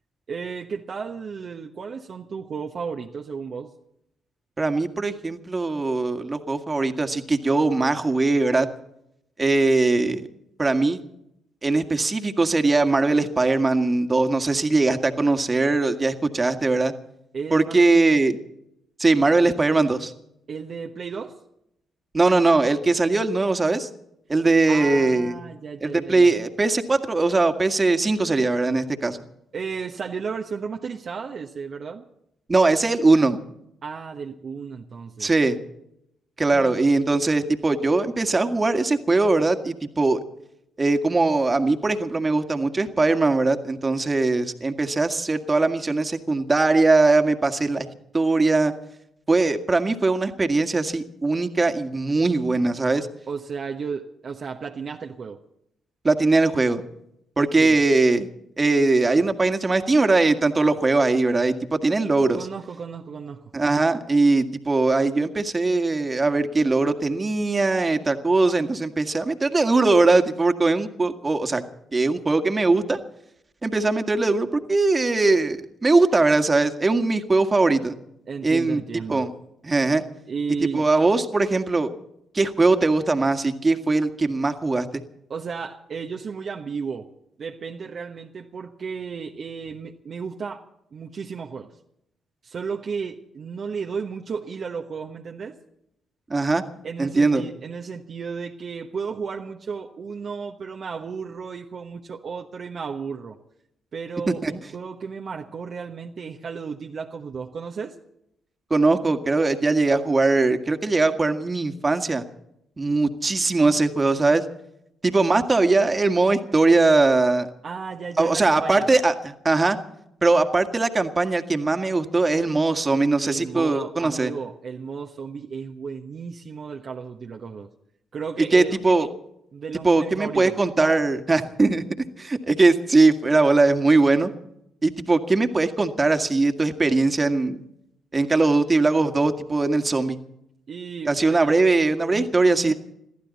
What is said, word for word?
Eh, ¿qué tal? ¿Cuáles son tus juegos favoritos según vos? Para mí, por ejemplo, los juegos favoritos, así que yo más jugué, ¿verdad? Eh, para mí, en específico, sería Marvel Spider-Man dos. No sé si llegaste a conocer, ya escuchaste, ¿verdad? ¿El Marvel, Porque, sí, Marvel Spider-Man dos. el de Play dos? No, no, no, el que salió, el nuevo, ¿sabes? El de, Ah, ya, ya, el de ya, ya. Play, P S cuatro, o sea, P S cinco sería, ¿verdad? En este caso. Eh, salió la versión remasterizada de ese, ¿verdad? No, ese es el uno. Ah, del uno entonces. Sí. Claro, y entonces, tipo, yo empecé a jugar ese juego, ¿verdad? Y tipo, eh, como a mí, por ejemplo, me gusta mucho Spider-Man, ¿verdad? Entonces, empecé a hacer todas las misiones secundarias, me pasé la historia. Fue, para mí fue una experiencia así única y muy buena, ¿sabes? O sea, yo, o sea, platinaste el juego. Platiné el juego. Eh, Porque eh, hay una página llamada Steam, ¿verdad? Y están todos los juegos ahí, ¿verdad? Y tipo, tienen logros. conozco, conozco, conozco. Ajá, y tipo, ahí yo empecé a ver qué logro tenía, y tal cosa, entonces empecé a meterle duro, ¿verdad? Tipo, porque es un juego, o o sea, que es un juego que me gusta, empecé a meterle duro porque me gusta, ¿verdad? ¿Sabes? Es un, mi juego favorito. Entiendo, En entiendo. tipo, ajá. Y tipo, a Y, vos, por ejemplo, ¿qué juego te gusta más y qué fue el que más jugaste? o sea, eh, yo soy muy ambiguo. Depende realmente porque eh, me, me gusta muchísimos juegos. Solo que no le doy mucho hilo a los juegos, ¿me entendés? Ajá, En el senti- entiendo. en el sentido de que puedo jugar mucho uno, pero me aburro, y juego mucho otro y me aburro. Pero un juego que me marcó realmente es Call of Duty Black Ops dos. ¿Conoces? Conozco, creo que ya llegué a jugar, creo que llegué a jugar en mi infancia muchísimo ese juego, ¿sabes? Tipo, más todavía el modo historia, Ah, ya, o ya, o la sea, aparte, campaña. a- ajá, pero aparte de la campaña, el que más me gustó es el modo zombie, no sé El si co- modo, conoces. amigo, el modo zombie es buenísimo del Call of Duty Black Ops dos. Creo Y que que es mi, tipo, de los tipo, de ¿qué mis me puedes favoritos. contar? Es que sí, fuera bola, es muy bueno. Y tipo, ¿qué me puedes contar así de tu experiencia en, en Call of Duty Black Ops dos, tipo en el zombie? Y Así una bueno, breve, una breve historia así.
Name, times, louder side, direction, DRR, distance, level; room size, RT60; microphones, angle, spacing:
voice 1, 0.3-3.7 17.3-17.9 20.5-21.4 24.7-26.3 29.5-32.0 33.8-35.3 36.5-36.8 52.9-55.4 57.4-57.8 62.3-63.5 78.3-79.2 80.3-80.8 85.3-87.1 87.4-90.6 90.9-91.8 92.4-95.6 96.8-103.4 103.9-107.9 117.6-118.9 123.2-127.7 128.1-128.8 129.5-130.6 140.7-141.4 142.1-142.7, right 5 dB, 55° right, 2 dB, 1.1 m, -34 dB
voice 2, 4.6-8.7 9.4-10.3 10.6-11.0 11.6-16.9 17.5-18.4 19.0-20.1 22.1-23.9 24.3-25.4 25.8-29.3 32.5-33.4 35.2-35.6 36.4-40.2 40.8-47.9 48.1-48.7 49.3-53.1 56.0-56.8 57.4-58.3 58.6-62.4 63.5-71.6 71.9-73.0 73.6-78.0 78.4-78.8 79.1-79.3 79.6-80.0 80.7-81.9 82.3-85.0 96.3-96.6 97.0-97.4 104.4-104.5 108.7-112.3 112.8-114.4 115.0-117.5 118.2-119.8 120.2-124.3 128.5-129.1 129.8-131.8 132.2-134.3 134.8-137.6 138.1-140.2 141.1-142.7, right 3 dB, 30° right, 7 dB, 1.8 m, -20 dB
22.0 x 14.5 x 4.2 m, 0.77 s
hypercardioid pair, 45°, 0 cm